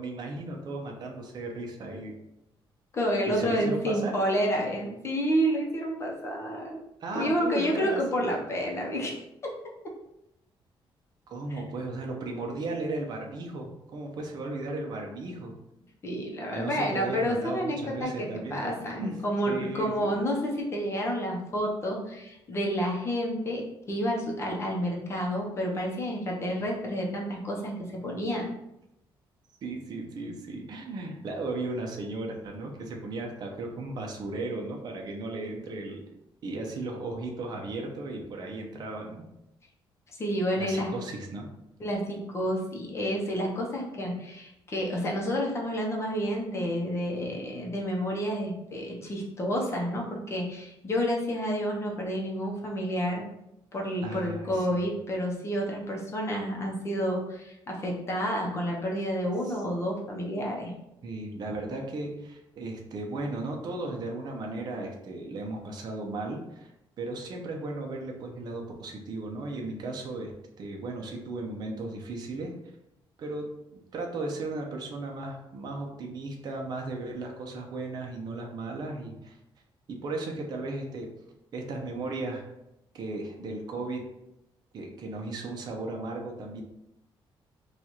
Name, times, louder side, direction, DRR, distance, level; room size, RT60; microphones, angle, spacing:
voice 1, 0.0-2.2 3.3-4.1 7.0-8.3 11.3-15.5 16.5-19.2 19.5-20.1 29.6-36.0 36.4-39.3 40.6-41.5 54.0-54.8 59.4-59.6 61.0-66.7 67.0-70.3 70.6-72.5 73.2-79.4 79.9-81.1 81.5-82.4 82.9-84.1 84.7-86.6, right 2 dB, 50° right, 0 dB, 0.6 m, -35 dB
voice 2, 2.9-6.8 7.1-9.2 9.4-9.5 11.5-11.6 16.0-27.7 28.0-28.5 40.2-40.9 41.8-53.3 53.7-60.7, equal, 30° left, -1 dB, 0.7 m, -30 dB
3.0 x 2.4 x 4.1 m, 0.86 s
cardioid pair, 165°, 9 cm